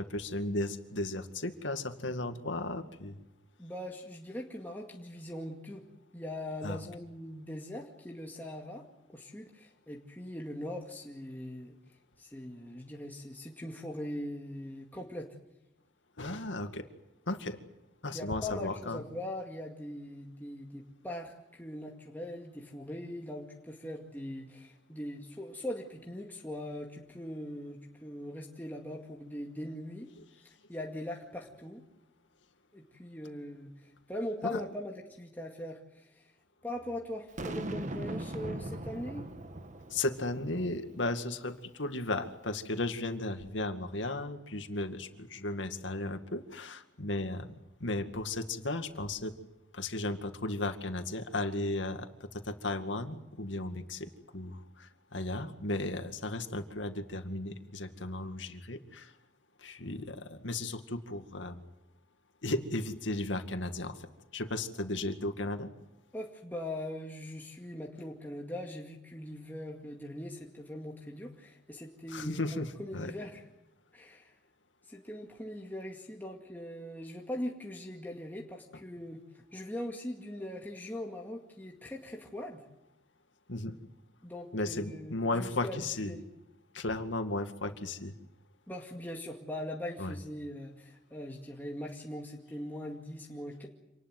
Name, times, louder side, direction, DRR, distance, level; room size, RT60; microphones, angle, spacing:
voice 1, 0.0-3.2 6.6-6.8 16.2-16.9 17.3-17.6 18.0-19.0 34.5-34.6 39.9-47.5 47.8-49.3 49.7-52.1 52.3-59.1 59.6-61.6 62.4-64.1 64.3-65.7 72.1-73.1 83.5-83.8 84.5-86.1 86.7-88.1 90.0-90.1, left 2 dB, 80° left, 7 dB, 2.2 m, -35 dB
voice 2, 3.6-5.8 6.1-8.8 9.1-11.8 12.2-15.3 18.1-30.1 30.4-31.8 32.7-36.3 36.6-39.2 66.1-73.4 73.9-74.3 74.9-82.6 84.2-86.2 88.7-93.7, left 1 dB, 10° left, -1 dB, 2.2 m, -41 dB
Boom, 37.4-40.7, right 1 dB, 45° right, 1.5 m, -39 dB
27.0 x 19.5 x 7.9 m, 0.90 s
head